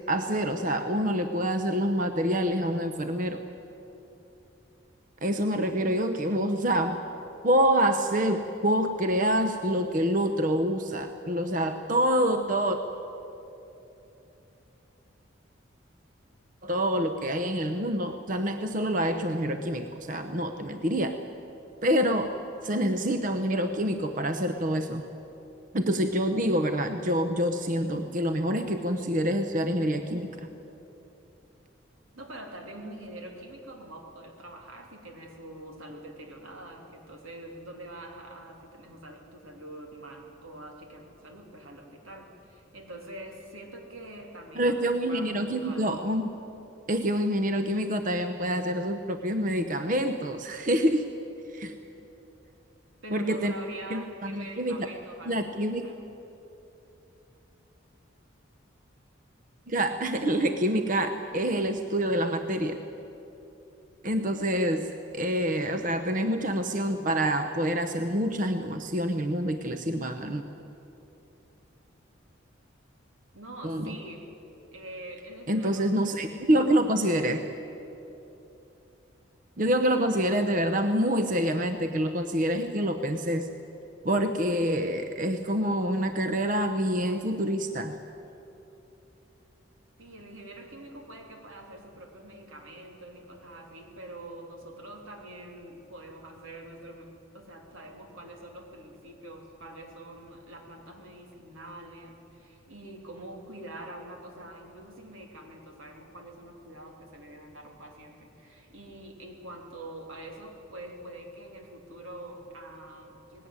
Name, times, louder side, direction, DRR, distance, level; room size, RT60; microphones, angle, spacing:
voice 1, 0.1-3.4 5.2-7.0 7.4-12.8 16.6-21.2 21.8-22.4 22.6-25.1 25.7-30.5 44.6-46.3 46.9-51.1 51.5-51.7 53.1-53.5 53.9-54.9 55.3-55.9 59.7-62.8 64.0-64.9 65.1-70.4 73.6-74.0 75.5-77.4 79.6-83.5 84.0-88.0, equal, 40° right, 7 dB, 0.8 m, -26 dB
voice 2, 32.1-46.2 53.0-55.9 73.3-74.2 74.7-76.1 90.0-113.5, right 1 dB, 85° right, 2 dB, 3.3 m, -45 dB
19.5 x 17.5 x 9.6 m, 3.0 s
head